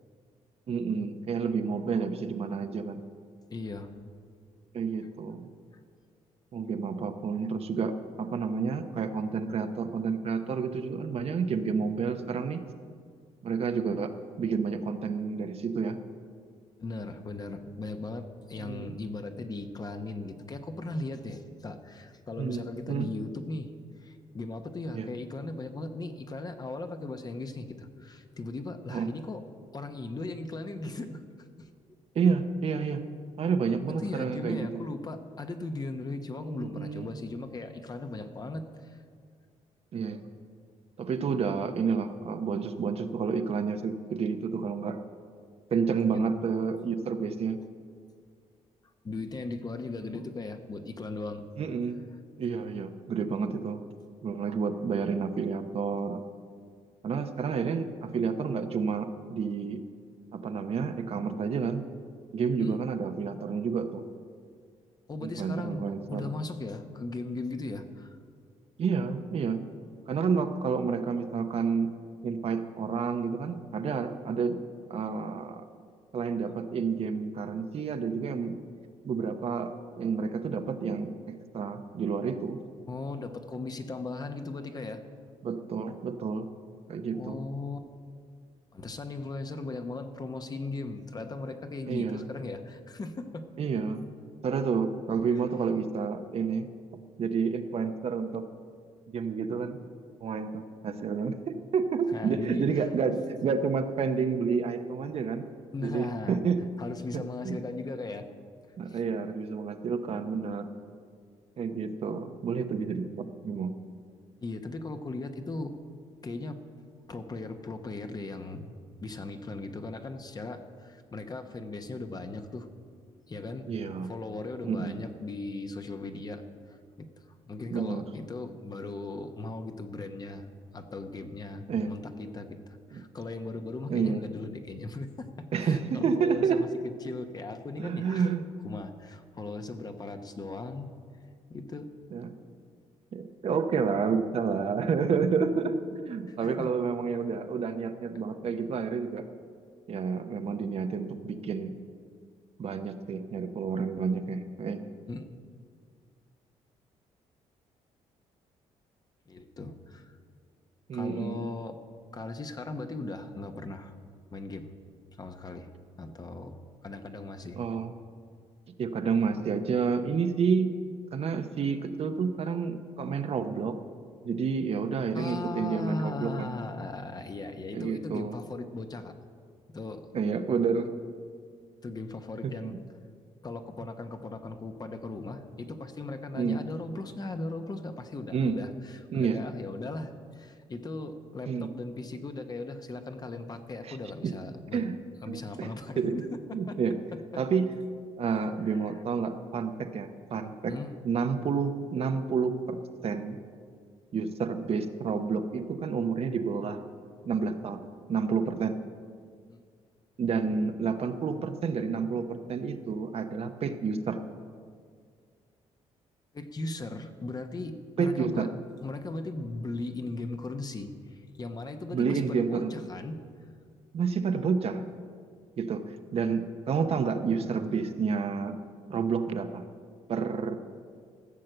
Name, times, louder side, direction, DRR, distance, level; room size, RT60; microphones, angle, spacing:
voice 1, 0.7-3.0 4.7-5.5 6.5-12.7 13.4-16.0 18.6-18.9 22.4-23.1 24.9-25.1 28.9-29.1 32.1-33.1 33.4-34.8 36.4-37.2 39.9-40.2 41.0-45.0 45.7-47.6 51.6-52.0 52.4-53.8 54.2-56.2 57.0-59.8 60.3-61.8 62.3-64.0 65.2-66.3 68.8-69.6 70.1-71.9 72.2-74.6 74.9-75.6 76.1-78.6 79.0-82.6 85.4-86.5 86.9-87.4 91.9-92.3 93.6-94.0 94.4-96.7 97.2-98.4 99.1-99.8 100.2-105.4 105.8-106.6 107.1-107.6 108.8-110.7 111.6-113.7 123.7-124.1 124.6-125.0 127.7-128.0 131.7-131.9 132.9-133.0 133.9-134.2 135.5-136.6 137.8-138.5 142.1-142.4 143.1-149.3 149.9-151.8 152.6-154.9 160.9-161.5 167.5-167.9 168.8-170.8 171.1-173.8 174.2-176.5 177.7-178.4 180.1-180.9 182.4-182.8 186.3-186.6 188.3-188.6 189.1-189.4 191.5-191.7 193.8-194.0 194.2-194.4 194.7-195.0 195.3-195.7 196.0-196.2 196.5-197.0 197.4-197.8 198.2-200.8 201.0-203.4 204.1-206.8 207.2-207.8 208.1-208.8 210.2-214.2 218.0-218.5 221.9-222.7 223.9-224.8 225.6-228.6 228.9-229.6 230.1-230.6, right 5 dB, 50° right, 8 dB, 0.8 m, -30 dB
voice 2, 3.5-3.9 16.8-23.7 24.0-29.4 29.7-31.7 34.0-39.0 46.1-46.2 49.0-51.4 62.6-62.8 65.1-68.2 82.9-85.0 87.1-87.9 88.7-93.4 102.1-102.9 105.7-106.4 106.8-108.3 108.9-109.0 110.3-110.5 114.4-115.8 116.2-116.6 117.1-118.8 119.0-122.7 123.3-126.4 126.7-130.5 130.7-138.3 138.6-140.9 141.5-141.9 146.3-146.7 155.1-155.3 159.3-160.1 160.9-161.8 162.1-163.9 164.3-164.7 165.1-165.7 166.0-167.6 169.4-169.5 175.1-179.1 179.7-180.1 181.8-182.8 183.4-188.7 189.1-194.8 195.2-196.8 197.3-197.4 200.7-200.9 209.5-209.6 216.3-218.5 218.8-223.2, left 2 dB, 30° left, 7 dB, 1.0 m, -38 dB
15.0 x 6.5 x 7.8 m, 2.1 s
cardioid pair, 90°, 13 cm